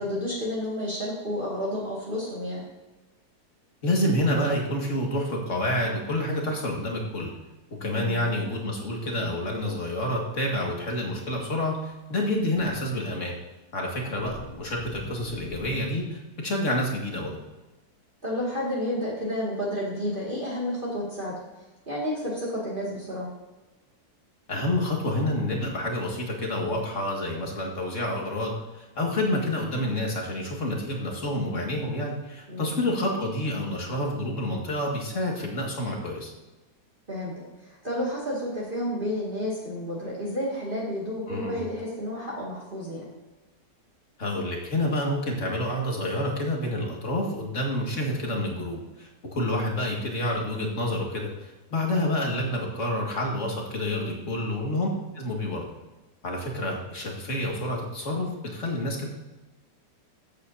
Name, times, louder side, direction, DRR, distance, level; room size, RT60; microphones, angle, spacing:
voice 1, 0.0-2.6 7.9-8.3 14.0-14.1 18.2-21.4 21.9-23.3 32.5-32.8 37.1-37.3 37.6-43.0 53.9-54.2, left 1 dB, 30° right, -7 dB, 2.3 m, -31 dB
voice 2, 3.8-7.3 7.8-13.4 13.7-17.4 24.5-36.3 41.3-41.6 44.2-54.9 55.1-55.7 56.2-59.1, left 1 dB, 50° left, -1 dB, 2.2 m, -28 dB
sound 1, 8.9-11.0 11.3-11.5 11.8-12.0 12.3-12.8 13.1-13.2 13.9-16.0, left 1 dB, 20° left, 1.2 m, -46 dB
13.5 x 8.3 x 2.7 m, 1.1 s
omnidirectional pair, 1.7 m